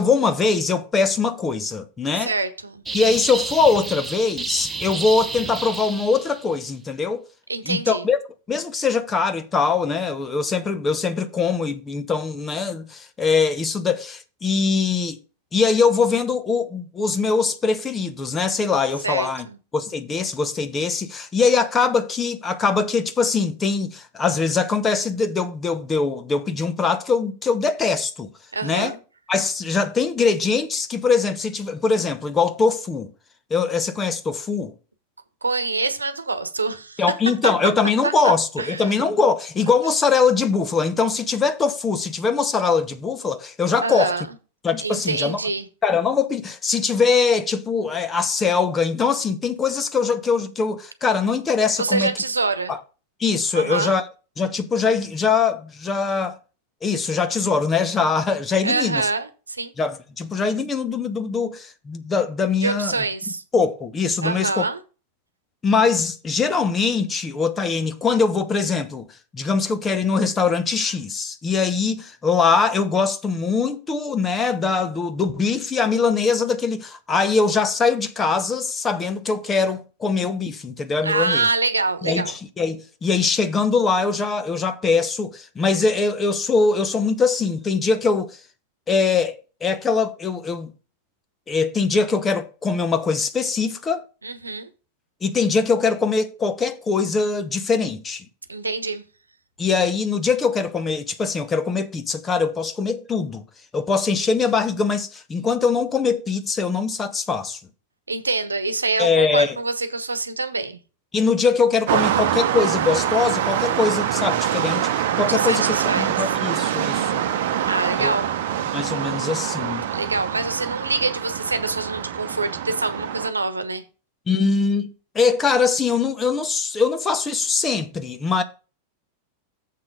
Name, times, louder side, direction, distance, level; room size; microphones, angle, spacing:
voice 1, 0.0-2.3 2.9-7.3 7.6-8.2 8.5-15.2 15.5-19.5 19.7-28.3 28.6-29.0 29.3-33.1 33.5-34.7 37.0-44.1 44.6-45.4 45.8-52.1 52.7-52.8 53.2-54.0 54.4-56.4 56.8-59.1 59.8-63.0 63.5-64.7 65.6-69.1 69.3-81.5 82.0-88.4 88.9-90.7 91.5-94.0 95.2-98.2 99.6-103.4 103.7-107.6 109.0-109.6 111.1-117.2 118.0-118.2 118.7-119.9 124.3-128.4, left 5 dB, 20° left, 1.0 m, -22 dB
voice 2, 2.2-2.8 7.5-8.1 19.0-19.6 28.5-29.0 35.4-37.0 38.0-38.9 43.8-44.2 44.8-45.7 51.8-52.7 53.5-53.9 58.6-59.7 62.6-63.4 64.2-64.8 81.0-82.3 94.2-94.7 98.5-99.0 108.1-110.8 115.3-116.1 117.6-118.3 119.9-123.8, right 3 dB, 80° right, 1.1 m, -25 dB
sound 1, 2.9-6.5, right 4 dB, 10° right, 0.9 m, -30 dB
sound 2, 111.9-123.3, right 10 dB, 55° right, 0.9 m, -24 dB
7.6 x 6.0 x 4.9 m
figure-of-eight pair, 90°, 0 cm